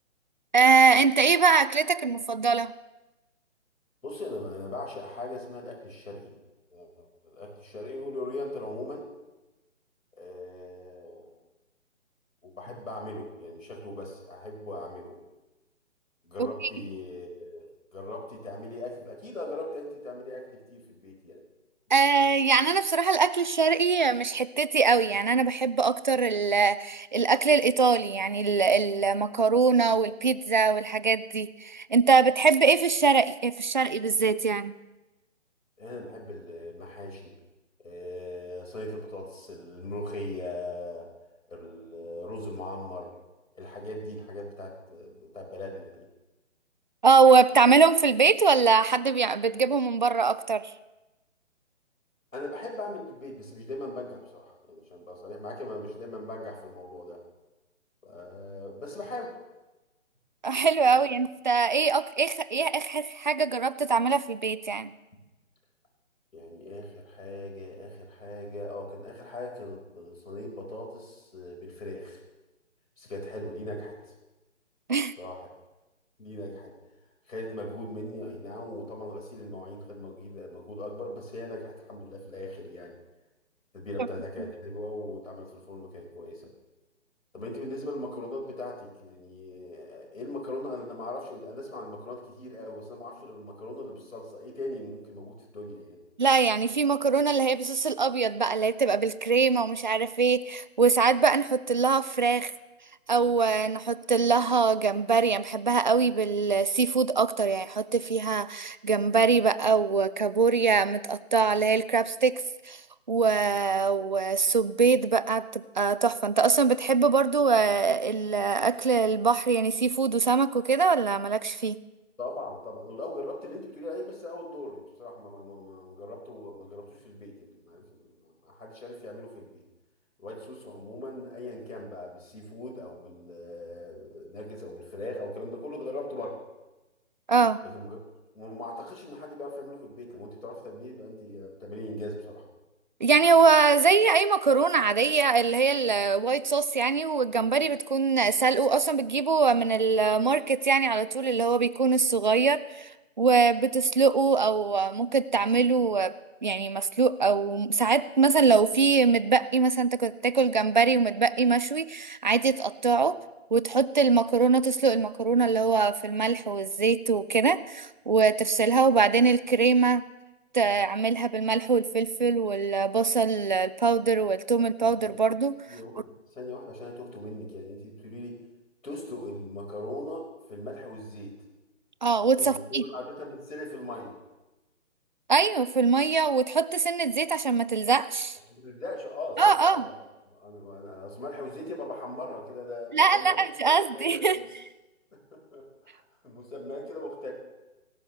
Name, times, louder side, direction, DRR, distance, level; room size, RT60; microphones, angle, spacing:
voice 1, 0.5-2.7 16.4-16.7 21.9-34.7 47.0-50.7 60.4-64.9 74.9-75.1 84.0-84.1 96.2-102.5 103.1-112.8 113.1-121.8 137.3-137.6 143.0-152.9 153.2-156.1 156.4-163.2 163.5-170.0 170.5-175.6 182.0-182.8 185.3-188.4 189.4-189.9 192.9-194.4, right 5 dB, 40° right, 17 dB, 0.4 m, -23 dB
voice 2, 4.0-6.3 6.7-9.1 10.2-11.4 12.4-15.2 16.2-21.4 35.8-37.3 37.8-41.1 41.5-43.1 43.5-46.0 52.3-57.2 58.0-59.3 66.3-72.2 73.0-74.1 75.2-75.5 76.2-76.7 77.3-82.9 83.7-86.5 87.3-96.0 122.2-129.6 130.2-136.4 137.6-138.0 138.3-142.4 175.1-175.2 175.7-178.4 178.8-181.3 182.4-184.1 188.5-189.9 190.3-194.4 195.1-197.3, left 1 dB, 80° left, -1 dB, 5.1 m, -39 dB
18.0 x 17.0 x 3.3 m, 1.1 s
figure-of-eight pair, 155°, 39 cm